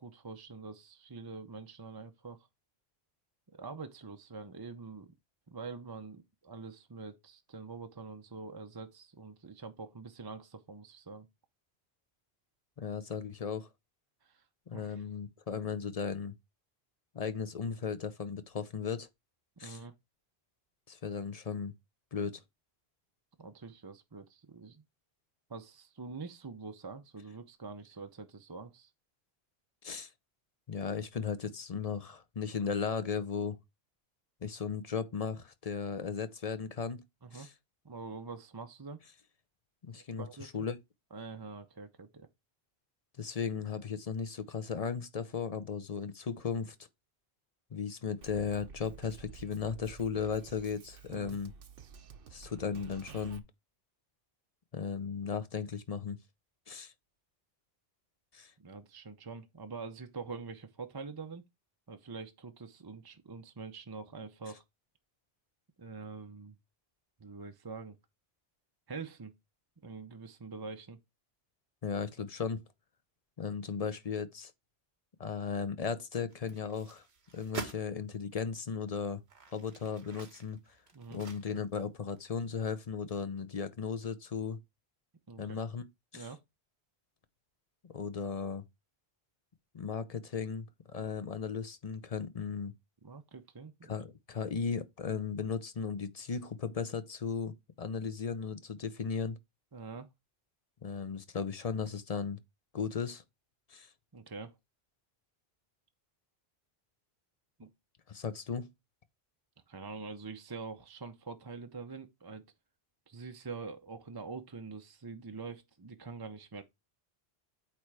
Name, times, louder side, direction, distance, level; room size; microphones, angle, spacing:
voice 1, 0.0-2.4 3.5-5.1 5.5-11.3 14.2-14.4 14.7-15.0 19.6-19.9 23.4-24.8 25.5-28.9 37.2-37.5 37.8-39.0 39.9-40.7 41.1-42.3 51.1-51.4 58.6-61.4 61.9-64.6 65.8-66.6 67.2-68.0 68.9-69.3 69.8-71.0 80.9-81.2 85.3-85.6 86.1-86.4 93.0-93.9 99.7-100.1 104.1-104.6 107.6-107.7 109.7-112.4 113.1-116.6, right 4 dB, 25° right, 0.6 m, -45 dB
voice 2, 12.8-13.7 14.7-16.3 17.1-19.1 19.6-19.8 20.9-21.7 22.1-22.4 29.8-30.1 30.7-33.6 34.4-37.0 37.3-37.5 39.8-40.8 43.2-46.7 47.7-51.5 52.3-53.4 54.7-56.2 56.7-56.9 58.3-58.5 71.8-72.6 73.4-74.5 75.2-77.0 77.3-79.2 79.5-80.6 81.1-84.6 85.4-85.8 86.1-86.3 87.9-88.6 89.7-92.7 93.9-99.4 100.8-102.4 102.7-103.2 103.7-103.9 108.1-108.7, left 6 dB, 40° left, 0.7 m, -36 dB
Drum kit, 48.2-53.4, right 6 dB, 65° right, 0.9 m, -51 dB
sound 1, 76.3-77.9 78.5-78.6 79.2-81.8 82.2-82.3, right 5 dB, 85° right, 1.5 m, -46 dB
8.6 x 3.2 x 4.6 m
omnidirectional pair, 1.1 m